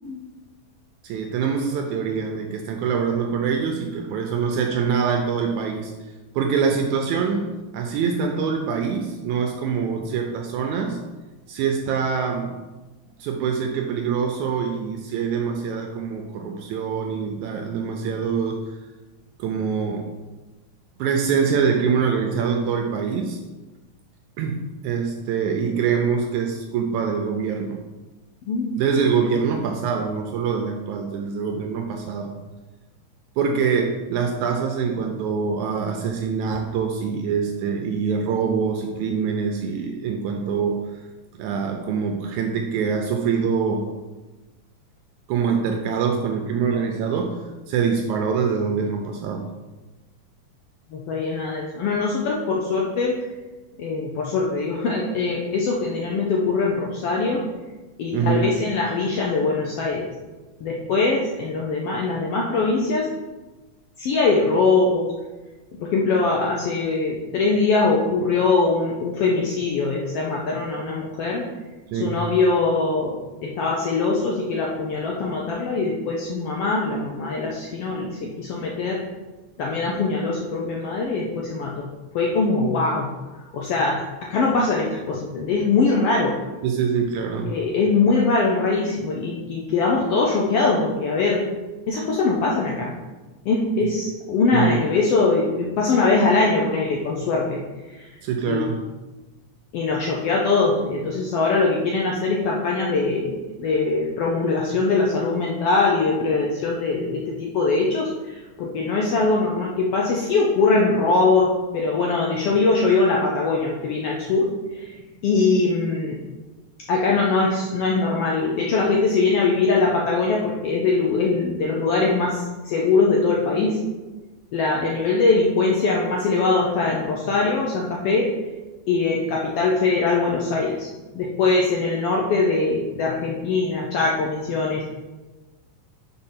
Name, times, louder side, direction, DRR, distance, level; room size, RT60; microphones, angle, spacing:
voice 1, 1.0-5.9 6.3-11.0 11.5-12.6 13.2-18.8 19.4-20.1 21.0-23.4 24.4-27.8 28.8-32.3 33.4-40.8 41.4-43.9 45.3-47.4 47.7-49.5 58.1-58.5 71.9-72.2 86.6-87.6 93.8-93.9 94.5-94.8 98.2-98.8, right 6 dB, 80° right, 3 dB, 1.9 m, -24 dB
voice 2, 50.9-53.2 53.8-57.4 58.0-60.1 60.6-63.1 64.0-65.1 65.8-71.5 71.9-79.0 79.6-81.9 82.1-83.1 83.5-84.0 84.3-86.3 87.4-91.4 91.9-92.9 93.4-97.6 97.9-98.2 98.5-98.7 99.7-111.5 111.7-114.9 115.2-116.2 116.9-123.8 124.5-128.3 128.9-130.9 131.1-134.8, left 3 dB, 75° left, -2 dB, 1.4 m, -22 dB
5.4 x 4.6 x 5.7 m, 1.2 s
omnidirectional pair, 3.5 m